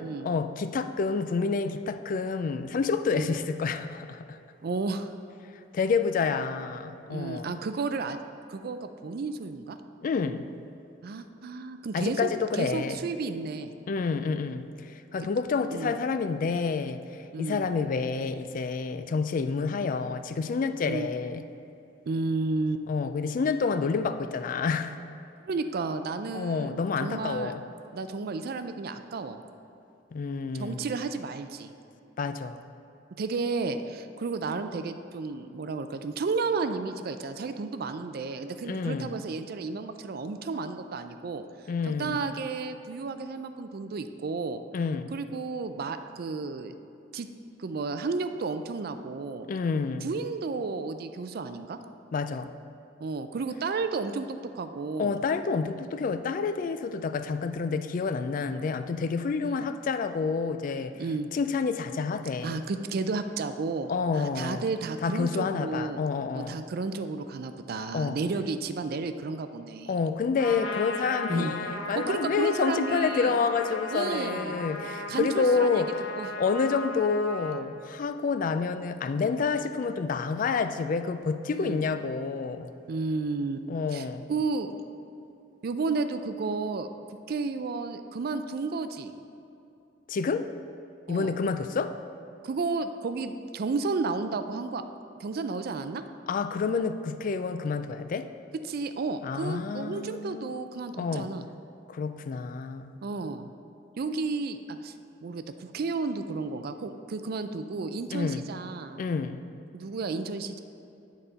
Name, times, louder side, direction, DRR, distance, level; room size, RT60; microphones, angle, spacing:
voice 1, 0.2-4.4 5.7-7.5 10.0-10.5 11.9-13.0 13.9-21.4 22.9-25.0 26.3-27.6 30.1-30.9 32.2-32.6 38.7-39.1 41.7-42.2 44.7-45.1 49.5-50.1 52.1-52.5 55.0-60.9 61.3-62.6 63.9-64.6 65.0-66.6 67.9-68.2 69.9-76.0 76.4-82.7 83.7-84.2 90.1-90.5 91.1-91.9 96.3-98.3 99.2-100.5 101.0-101.3 101.9-103.0 108.1-108.4 109.0-109.4, left 5 dB, 45° left, 10 dB, 0.3 m, -29 dB
voice 2, 4.6-5.1 7.1-8.2 8.5-9.8 11.0-13.7 15.2-15.3 15.7-15.9 17.3-17.7 20.8-21.1 22.1-22.8 25.5-27.5 27.9-29.4 30.6-31.7 33.2-41.4 41.9-44.6 45.1-46.7 47.1-47.3 47.6-49.5 50.0-51.8 53.0-55.2 59.4-59.7 61.0-61.3 62.4-66.0 66.3-69.9 71.3-71.5 72.0-73.3 73.9-74.6 75.1-75.8 76.2-76.3 81.5-81.8 82.9-84.7 85.6-89.1 91.1-91.3 92.4-94.8 95.2-96.0 98.7-101.4 103.0-103.5 104.0-104.9 105.2-109.1 109.7-110.6, right 4 dB, 55° right, 9 dB, 0.4 m, -32 dB
Trumpet, 70.4-77.6, left 2 dB, 85° left, 0.7 m, -36 dB
8.9 x 4.2 x 5.0 m, 2.7 s
head